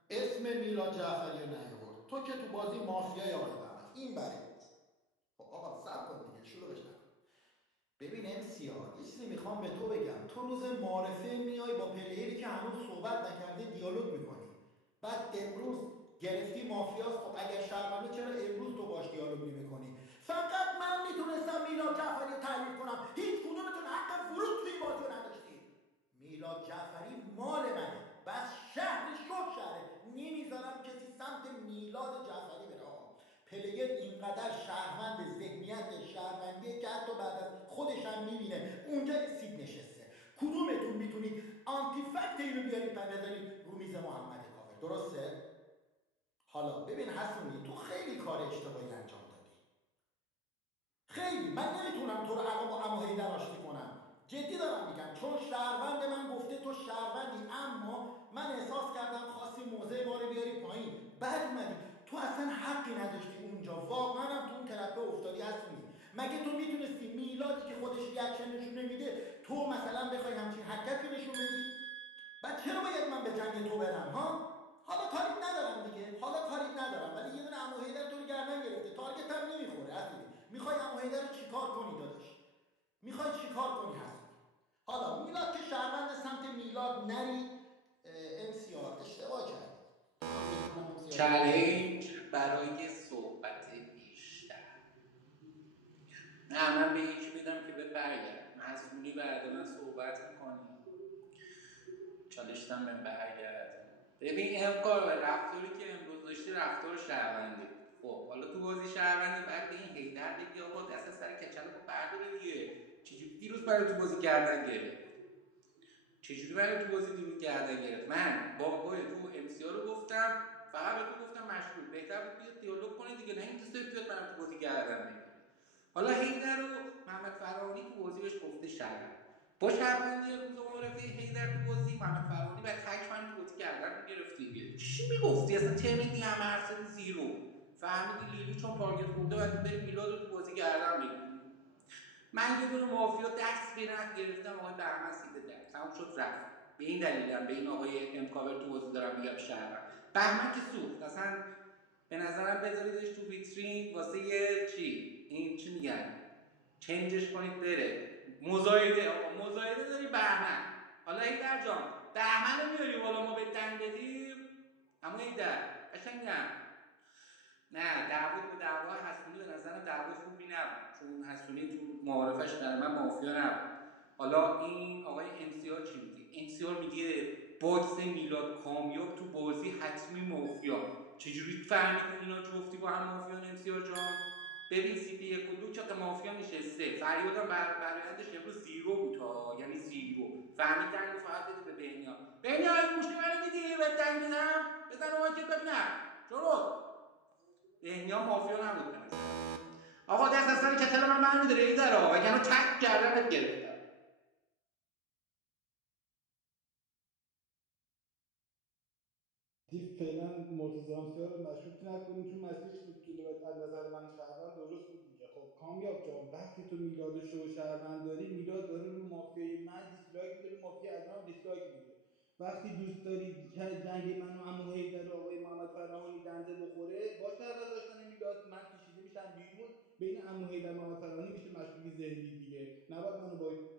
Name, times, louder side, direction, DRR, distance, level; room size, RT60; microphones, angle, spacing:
voice 1, 0.1-4.7 5.5-6.8 8.0-14.5 15.0-15.8 16.2-25.6 26.1-28.0 28.3-45.3 46.5-49.4 51.1-53.9 54.3-71.7 72.4-74.4 74.8-82.3 83.0-84.1 84.9-87.5 88.0-89.7 90.2-91.8, equal, ahead, -5 dB, 0.8 m, -40 dB
voice 2, 71.3-72.4 90.2-90.7 183.9-184.7 199.1-199.6, right 8 dB, 85° right, 6 dB, 0.5 m, -41 dB
voice 3, 90.4-94.8 95.4-95.5 95.8-103.9 104.2-107.7 108.0-112.7 113.0-115.3 116.2-120.3 120.7-125.2 125.9-126.8 127.1-129.1 129.6-137.4 137.8-141.5 141.9-146.3 146.8-151.4 152.1-156.1 156.8-159.7 160.1-160.6 161.1-161.9 162.1-164.4 165.0-165.6 165.9-166.5 167.2-167.4 167.7-170.7 171.0-173.5 174.2-177.2 177.6-180.8 181.2-184.2 184.7-190.3 190.6-192.2 192.4-195.9 196.3-196.7 197.8-199.3 200.1-203.8, right 4 dB, 55° right, 2 dB, 0.8 m, -36 dB
sound 1, 130.8-132.8 134.5-136.4 138.2-140.2, left 12 dB, 90° left, 0.4 m, -39 dB
voice 4, 209.7-221.9 222.4-229.7 230.0-233.5, right 4 dB, 30° right, -1 dB, 0.4 m, -44 dB
4.8 x 2.6 x 4.2 m, 1.1 s
cardioid pair, 175°, 14 cm